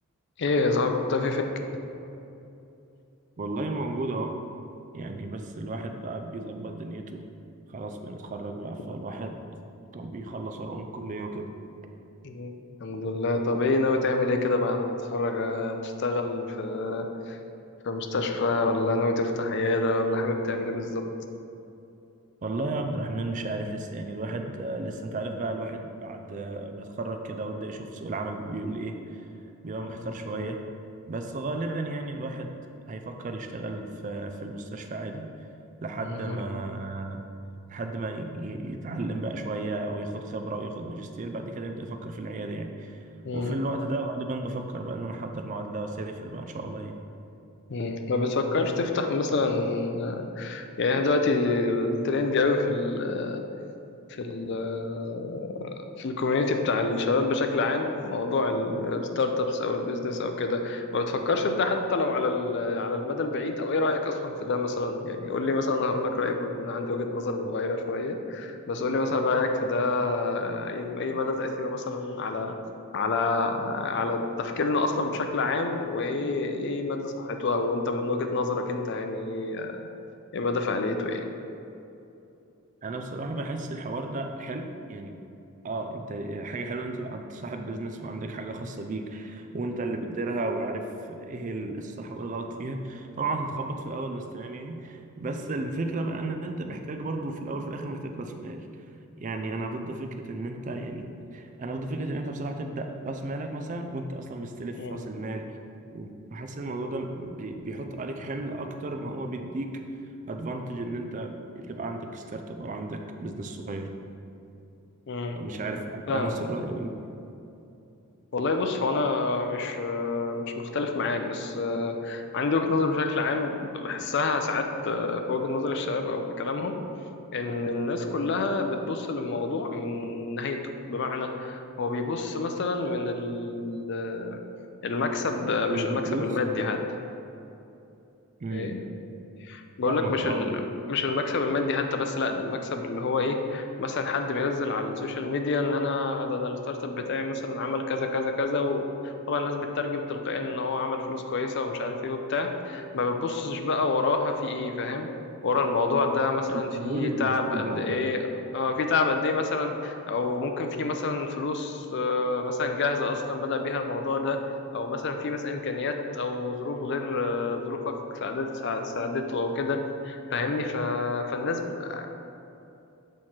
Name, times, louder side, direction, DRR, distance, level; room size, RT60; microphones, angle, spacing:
voice 1, 0.4-1.4 12.2-17.4 17.8-21.0 29.8-30.1 36.0-36.4 43.2-43.6 47.7-53.4 54.1-72.6 72.9-79.8 80.3-81.2 104.8-105.0 115.1-115.4 116.1-116.3 118.3-126.8 127.3-130.6 130.9-134.4 134.8-136.8 138.5-138.8 139.4-140.6 140.9-155.1 155.4-158.2 158.5-164.4 164.7-172.1, left 3 dB, 50° left, 5 dB, 0.4 m, -28 dB
voice 2, 3.4-4.4 4.9-7.2 7.7-9.4 9.9-11.5 22.4-29.2 29.6-30.6 31.1-32.5 32.9-35.3 35.8-37.2 37.7-43.1 43.3-47.0 82.8-85.1 85.6-98.7 99.2-105.5 105.9-109.8 110.3-113.9 115.3-116.9 135.7-136.3 138.4-138.8 139.9-140.4 156.5-158.1, right 2 dB, 35° right, 5 dB, 0.3 m, -34 dB
7.7 x 3.1 x 4.3 m, 2.8 s
head